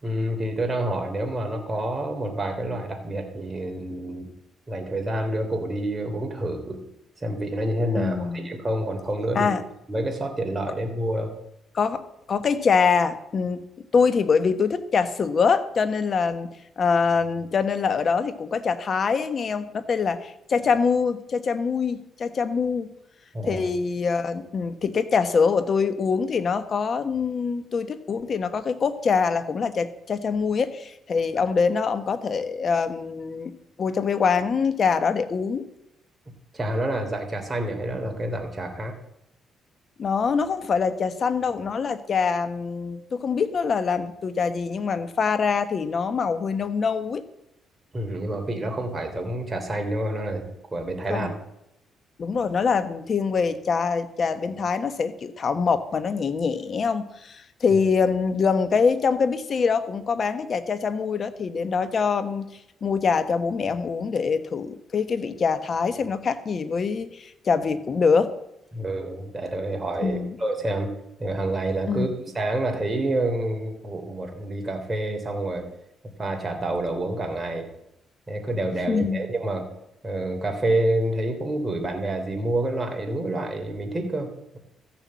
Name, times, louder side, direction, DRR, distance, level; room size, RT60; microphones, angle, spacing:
voice 1, 0.0-4.3 4.7-6.8 7.2-9.5 9.9-11.3 23.3-23.7 36.5-38.9 47.9-50.4 50.7-51.3 57.7-57.8 68.7-70.9 71.2-75.6 76.2-77.7 78.3-79.7 80.0-84.6, right 1 dB, 25° right, 3 dB, 3.3 m, -28 dB
voice 2, 7.9-8.5 9.3-9.6 11.7-12.0 12.3-13.6 13.9-16.5 16.8-22.9 23.5-35.7 40.0-47.2 51.1-51.3 52.2-62.5 62.8-68.3 70.0-70.4 71.9-72.1 78.9-79.2, left 5 dB, 50° left, 11 dB, 1.2 m, -24 dB
14.5 x 7.2 x 7.5 m, 0.82 s
cardioid pair, 90°, 0 cm